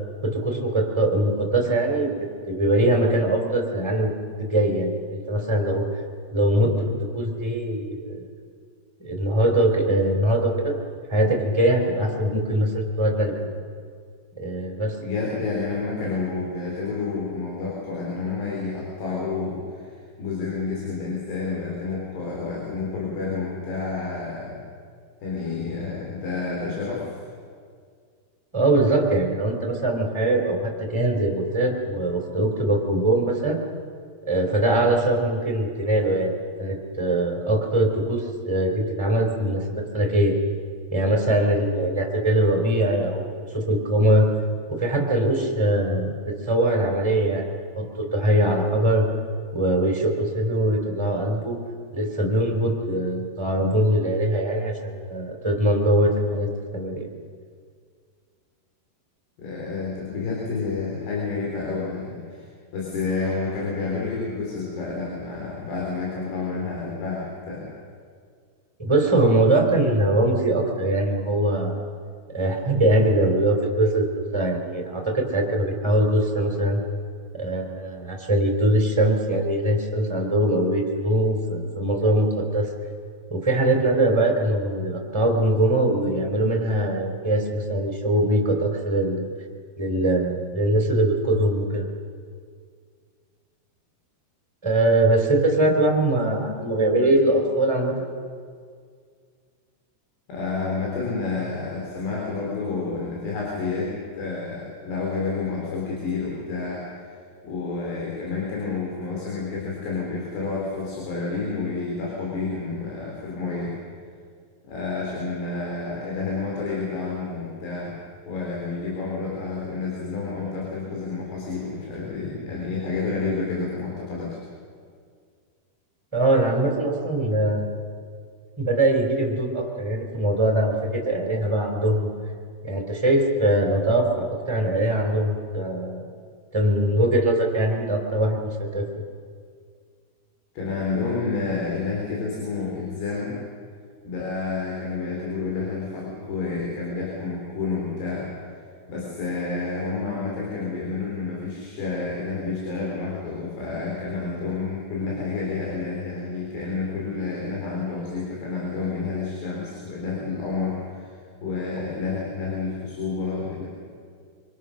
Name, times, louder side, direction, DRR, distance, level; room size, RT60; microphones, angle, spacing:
voice 1, 0.2-2.1 2.5-4.1 4.4-5.8 6.3-8.2 9.0-13.5 14.4-15.0 28.5-33.6 34.3-40.3 40.9-43.2 43.5-44.3 44.8-46.1 46.5-49.1 49.5-51.6 51.9-57.1 68.8-71.8 72.3-76.8 77.4-82.7 83.3-89.3 89.8-91.8 94.6-98.1 126.1-127.7 128.6-132.1 132.6-136.1 136.5-138.8, right 1 dB, 5° right, 1 dB, 2.9 m, -22 dB
voice 2, 15.0-24.6 25.2-27.2 59.4-62.4 62.7-67.7 100.3-106.8 107.4-113.7 114.6-118.0 118.3-124.4 140.6-143.4 144.0-148.3 148.9-163.7, left 4 dB, 80° left, -3 dB, 5.9 m, -29 dB
25.0 x 25.0 x 6.5 m, 2.1 s
omnidirectional pair, 4.7 m